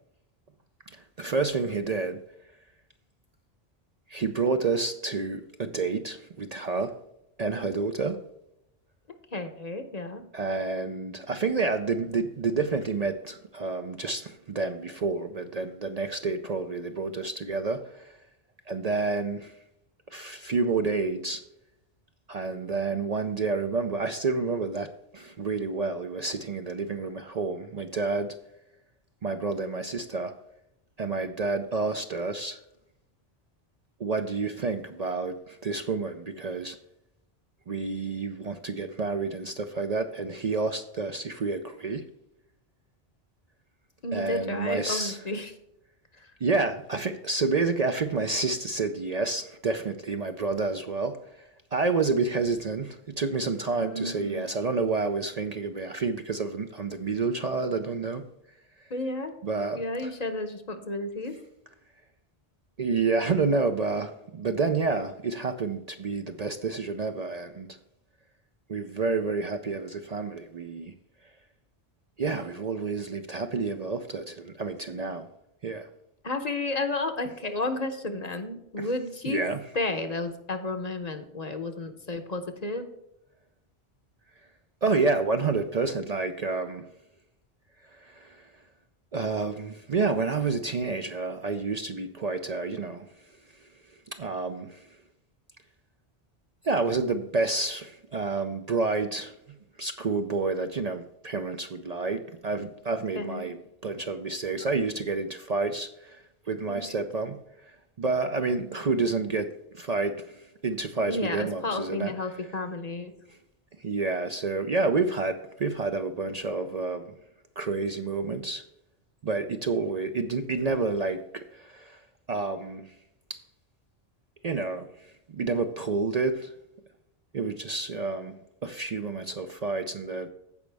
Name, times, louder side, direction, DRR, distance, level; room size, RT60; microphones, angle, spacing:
voice 1, 0.9-2.2 4.1-7.0 7.4-8.2 10.3-18.2 18.7-19.6 20.1-21.4 22.3-28.4 29.2-30.3 31.0-32.6 34.0-36.8 37.7-42.1 44.1-45.2 46.4-58.3 59.4-60.1 62.8-67.7 68.7-70.9 72.2-75.3 75.6-75.9 78.8-78.9 79.3-79.6 84.8-86.9 87.9-88.5 89.1-93.1 93.6-93.7 94.1-94.9 96.6-99.3 99.8-107.4 107.7-112.1 113.3-113.4 113.8-117.1 117.6-118.6 119.2-122.0 122.3-122.8 123.3-123.4 124.4-126.5 127.3-128.4 128.6-130.3, right 4 dB, 45° right, 6 dB, 0.6 m, -29 dB
voice 2, 9.3-10.2 44.0-45.5 46.2-46.3 53.8-54.5 58.9-59.3 59.7-61.4 76.2-79.4 79.7-82.9 103.1-103.5 106.7-106.9 111.1-113.1, left 2 dB, 40° left, 8 dB, 0.9 m, -32 dB
15.5 x 5.1 x 3.4 m, 0.84 s
omnidirectional pair, 1.1 m